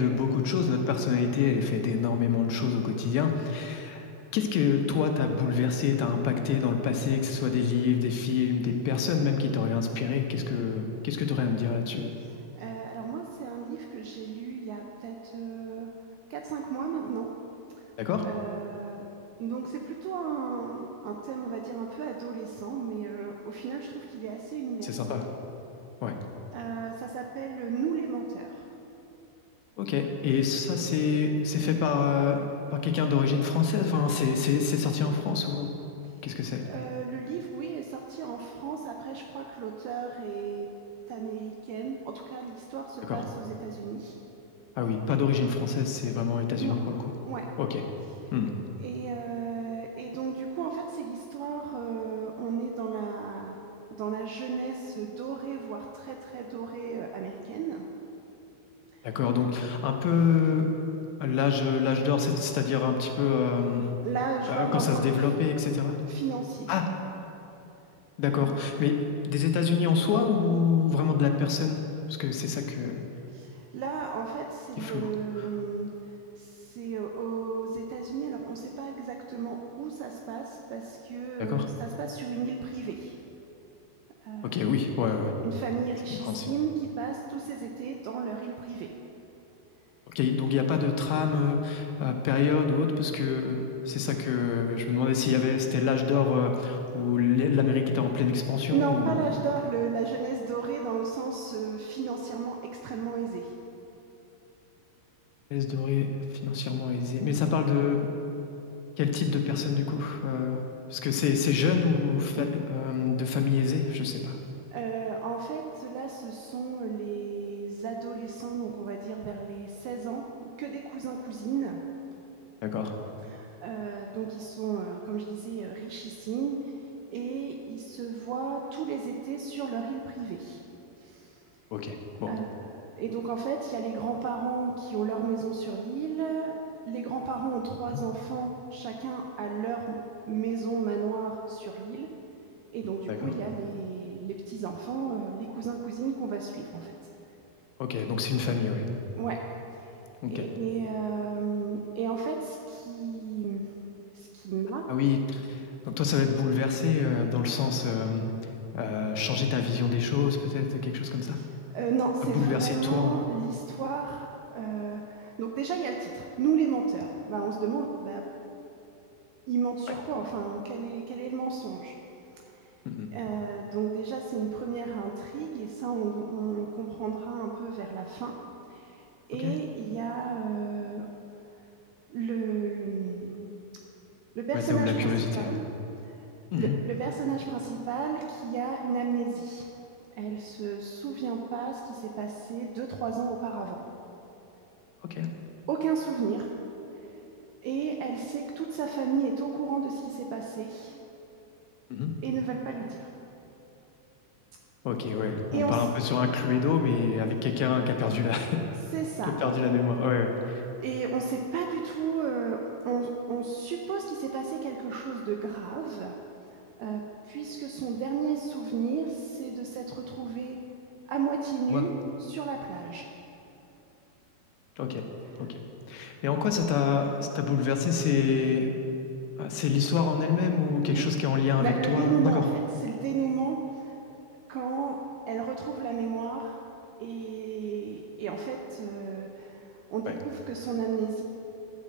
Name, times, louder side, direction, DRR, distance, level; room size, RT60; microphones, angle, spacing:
voice 1, 0.0-4.1 4.3-12.0 18.0-18.3 24.8-25.3 26.0-26.2 29.8-35.7 36.2-36.6 43.0-43.2 44.8-47.1 47.6-47.8 48.3-48.6 59.0-60.7 61.2-63.9 64.5-66.0 66.7-66.9 68.2-71.8 72.1-73.0 74.8-75.1 75.4-75.5 81.4-81.7 84.4-85.3 86.1-86.5 90.2-99.4 105.5-108.1 109.0-114.4 122.6-123.1 131.7-132.3 137.9-138.0 143.1-143.3 147.8-148.9 150.2-150.4 154.9-158.3 158.7-161.4 162.2-163.1 169.9-170.0 172.9-173.1 179.4-179.5 184.5-185.5 186.5-186.8 195.1-195.3 201.9-202.1 204.9-208.6 209.2-210.6 221.7-221.8 224.8-225.0 225.4-225.6 225.9-228.7 229.4-232.4 240.1-240.2, left 6 dB, 80° left, 4 dB, 3.0 m, -27 dB
voice 2, 12.6-15.9 16.3-17.3 18.2-19.1 19.4-25.3 26.5-28.6 36.6-40.7 41.1-44.2 46.6-46.8 47.2-47.5 48.8-53.6 53.9-57.8 59.0-59.1 64.0-65.2 66.1-66.7 68.3-68.5 73.3-75.9 76.4-83.1 84.2-84.7 85.4-88.9 98.7-102.6 102.8-103.5 112.4-112.5 114.7-121.8 123.3-126.7 127.1-130.6 131.0-131.3 132.3-132.6 133.0-136.6 136.8-142.1 142.7-146.9 149.2-149.4 149.8-149.9 150.3-153.7 154.1-154.8 161.4-161.5 161.7-168.2 169.5-171.9 173.1-178.4 178.7-179.0 179.3-181.1 182.1-183.5 184.4-185.1 185.4-185.6 186.0-186.1 186.5-189.7 190.2-193.8 195.7-196.5 197.6-201.0 202.2-203.1 205.5-205.9 208.9-209.6 210.8-212.6 212.8-216.2 216.8-217.0 217.3-220.6 221.1-221.9 222.2-223.1 230.9-231.1 231.6-232.5 232.8-234.0 234.5-235.0 235.3-236.6 237.0-241.2, right 6 dB, 85° right, 2 dB, 2.3 m, -33 dB
11.5 x 5.4 x 7.6 m, 3.0 s
omnidirectional pair, 5.0 m